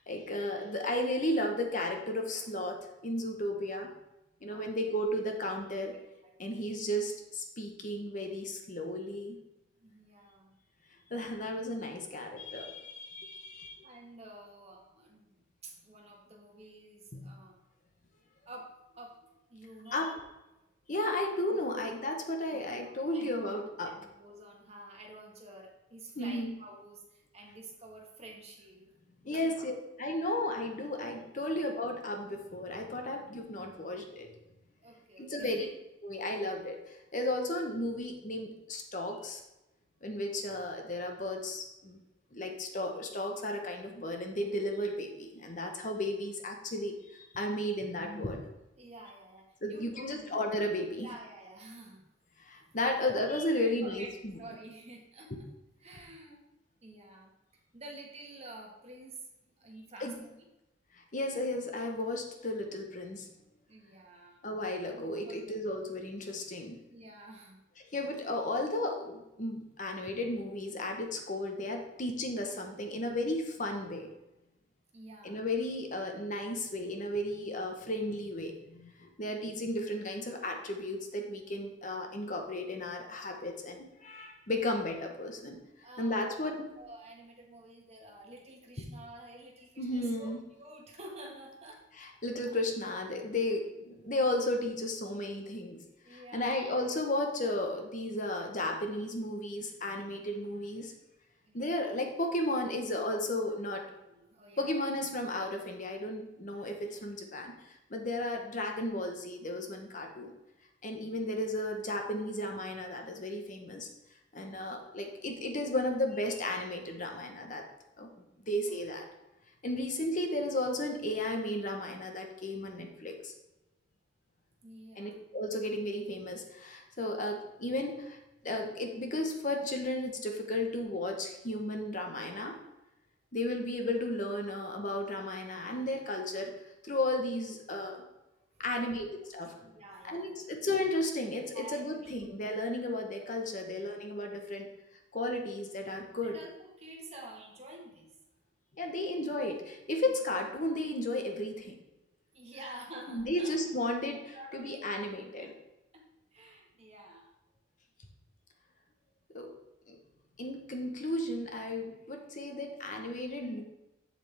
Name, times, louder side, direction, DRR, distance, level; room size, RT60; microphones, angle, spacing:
voice 1, 0.1-3.9 4.4-6.0 6.4-9.4 11.1-13.9 17.1-17.3 19.9-20.1 20.9-23.9 26.2-26.5 29.2-29.7 30.0-34.3 35.2-35.7 36.0-39.4 40.0-42.0 42.3-48.5 49.6-51.1 52.4-54.1 60.0-60.1 61.1-63.3 64.4-66.8 67.9-74.1 75.2-85.6 86.0-86.5 89.8-90.4 92.0-95.8 96.1-100.9 101.5-103.8 104.6-110.3 110.8-113.9 114.3-117.6 118.0-118.1 118.4-119.0 119.6-123.3 125.0-128.2 128.4-132.5 133.3-136.6 136.8-138.0 138.6-139.5 140.0-144.7 145.1-146.3 148.8-151.8 153.1-155.5 159.3-159.5 159.9-160.0 160.4-163.6, left 1 dB, 45° left, 3 dB, 1.1 m, -34 dB
voice 2, 9.8-10.6 13.8-17.6 18.4-19.2 19.5-20.2 21.5-22.1 22.5-23.6 23.8-28.9 29.2-29.7 34.8-35.7 48.8-50.6 51.0-52.1 53.6-54.1 54.4-55.3 55.8-56.4 56.8-57.3 57.7-59.3 59.6-60.4 63.7-64.4 65.2-65.5 66.9-67.6 74.9-75.4 85.8-86.4 86.8-91.8 96.0-96.7 101.4-101.9 103.7-104.9 108.1-108.2 114.4-114.8 118.7-118.8 124.6-125.2 138.5-139.0 139.6-140.4 141.5-142.3 146.2-148.1 152.3-153.6 154.3-155.0 155.4-155.5 155.9-156.0 156.3-157.3, right 1 dB, 35° right, 0 dB, 1.6 m, -50 dB
7.8 x 7.6 x 3.4 m, 0.95 s
head